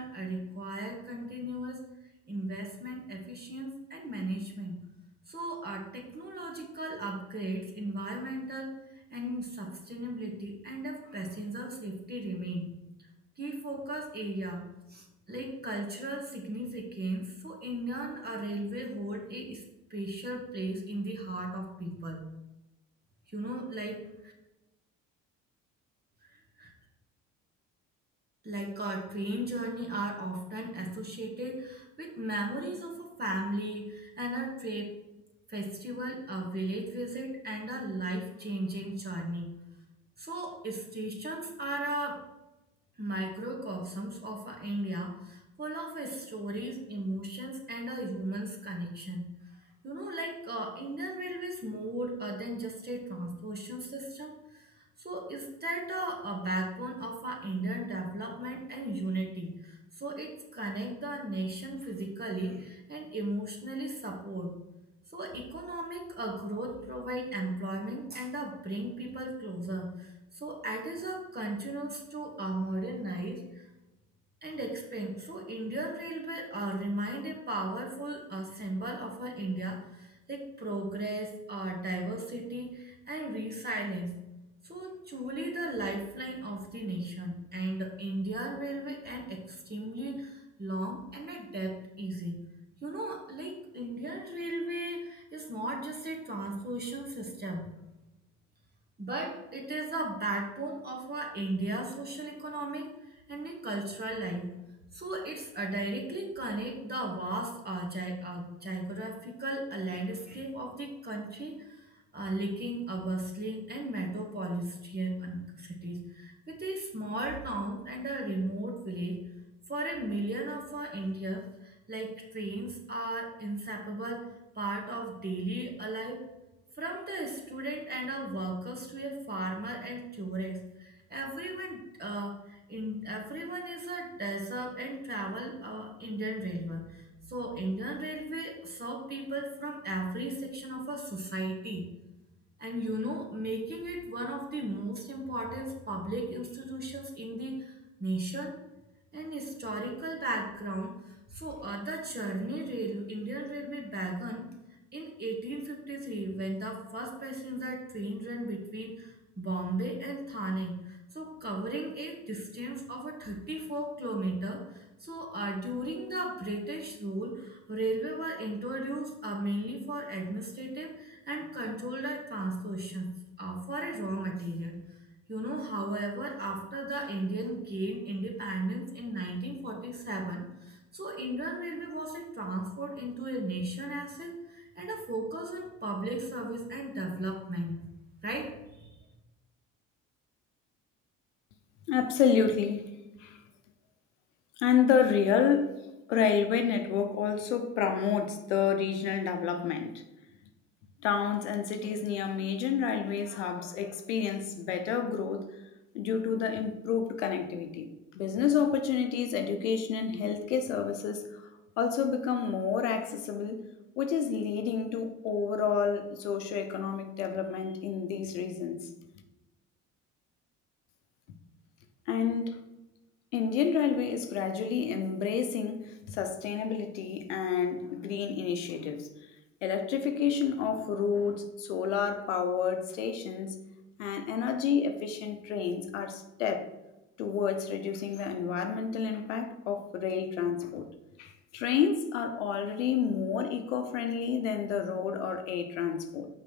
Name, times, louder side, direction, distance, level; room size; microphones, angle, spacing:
voice 1, 0.0-1.8 2.3-4.8 5.3-8.8 9.1-12.7 13.4-14.6 14.9-19.6 19.9-22.2 23.3-24.3 26.3-26.7 28.4-34.9 35.5-39.5 40.2-42.2 43.0-49.6 49.8-64.5 65.1-73.7 74.4-84.1 84.6-92.4 92.8-97.7 99.0-104.5 104.9-119.2 119.7-126.2 126.8-141.9 142.6-148.6 149.1-154.5 154.9-173.1 173.4-175.0 175.3-187.8 188.2-189.0, right 1 dB, 25° right, 2.4 m, -36 dB
voice 2, 191.9-192.9 193.2-193.4 194.6-195.7 196.1-199.9 201.0-205.4 205.9-207.9 208.1-211.4 211.8-213.6 214.0-218.8 222.1-222.6 223.3-229.1 229.6-233.6 234.0-236.7 237.2-240.9 241.2-246.3, left 7 dB, 90° left, 0.8 m, -29 dB
5.9 x 4.8 x 6.2 m
hypercardioid pair, 60°, 35 cm